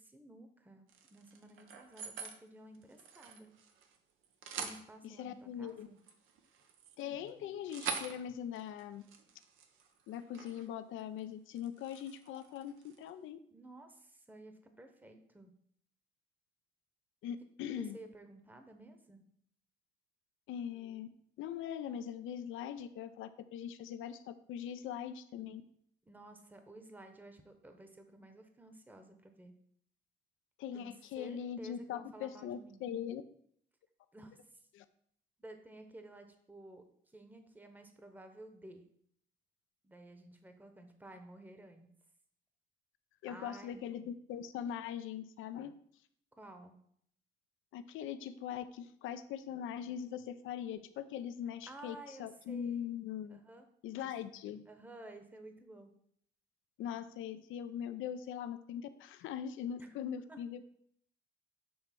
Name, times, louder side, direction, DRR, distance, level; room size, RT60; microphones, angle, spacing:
voice 1, 0.0-3.5 4.6-6.0 13.5-15.5 17.7-19.2 26.0-29.5 30.7-32.9 34.1-34.7 35.4-38.8 39.8-41.9 43.3-43.8 46.3-46.8 51.7-52.7 53.3-53.6 54.7-55.9 59.8-59.9 60.3-60.4, right 1 dB, 10° right, 6 dB, 0.9 m, -53 dB
sound 1, 0.9-2.4 2.7-4.0 4.2-4.8 5.7-10.7 11.0-11.2 11.6-13.1, right 6 dB, 85° right, 0.8 m, -46 dB
voice 2, 5.0-5.9 7.0-9.0 10.1-13.4 17.2-18.0 20.5-21.1 21.4-25.6 30.6-33.2 34.7-34.8 43.2-45.7 47.7-53.4 53.8-54.6 56.8-60.6, left 9 dB, 85° left, 11 dB, 0.5 m, -41 dB
7.0 x 3.2 x 5.9 m, 0.67 s
cardioid pair, 90°, 20 cm